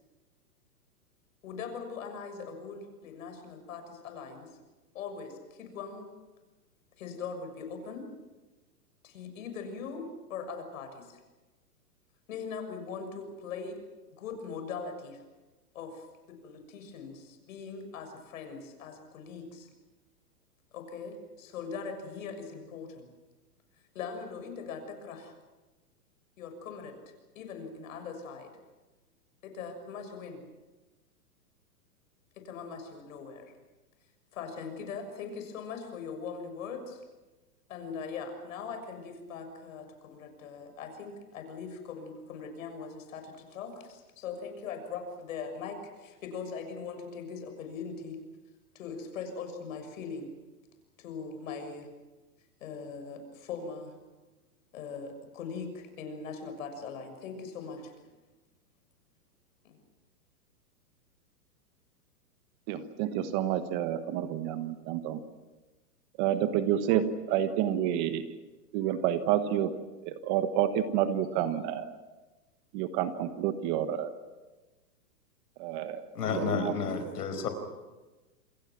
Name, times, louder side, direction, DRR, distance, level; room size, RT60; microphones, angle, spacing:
voice 1, 1.4-4.5 4.9-6.1 7.0-8.1 9.0-11.2 12.3-13.8 14.2-15.2 15.7-19.7 20.7-23.1 23.9-25.3 26.4-27.0 27.3-28.5 29.4-30.4 32.3-33.5 34.3-37.0 37.7-48.2 48.7-50.3 51.0-51.9 52.6-53.9 54.7-57.9 59.6-59.8, left 5 dB, 55° left, 6 dB, 6.7 m, -41 dB
voice 2, 62.7-65.2 66.2-68.4 68.7-69.8 70.0-71.9 72.7-74.1 75.6-77.1, right 10 dB, 30° right, 10 dB, 1.3 m, -29 dB
voice 3, 76.1-77.5, left 6 dB, 80° left, 8 dB, 5.2 m, -31 dB
28.0 x 23.5 x 6.2 m, 1.2 s
hypercardioid pair, 155°, 47 cm